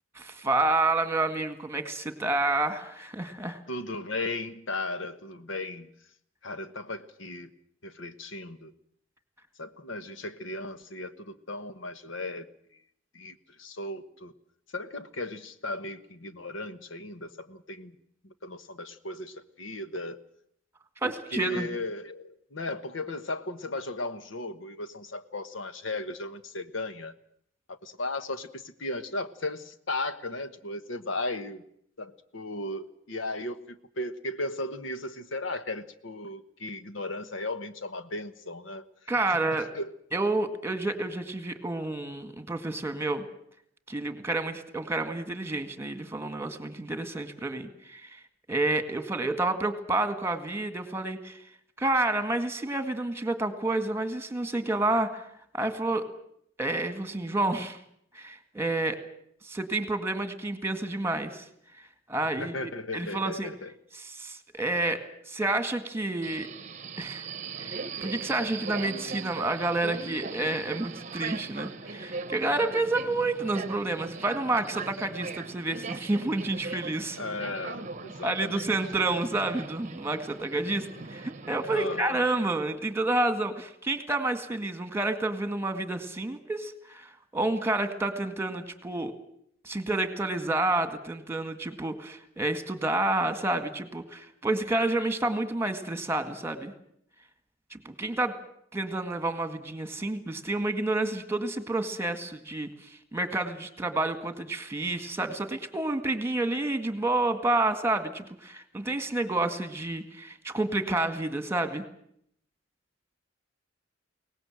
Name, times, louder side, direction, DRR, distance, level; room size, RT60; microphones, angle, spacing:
voice 1, 0.2-3.6 21.0-21.7 39.1-39.7 40.1-43.2 43.9-48.1 48.5-51.4 51.8-55.3 55.5-56.1 56.6-57.8 58.1-59.0 59.4-61.4 62.1-63.5 64.0-66.5 67.0-67.3 67.6-77.2 78.2-89.1 89.6-96.7 97.7-98.3 98.7-111.8, right 2 dB, 15° right, 9 dB, 1.9 m, -29 dB
voice 2, 3.7-5.9 6.4-7.5 7.8-8.7 9.6-12.5 13.1-14.3 14.7-17.9 18.4-20.2 21.0-27.1 27.7-31.6 32.0-38.8 39.3-39.9 62.3-63.7 77.2-78.8 81.7-82.3, left 2 dB, 70° left, 10 dB, 1.2 m, -36 dB
Subway metro underground, 66.2-82.0, right 4 dB, 40° right, 0.9 m, -40 dB
23.0 x 19.0 x 7.7 m, 0.70 s
head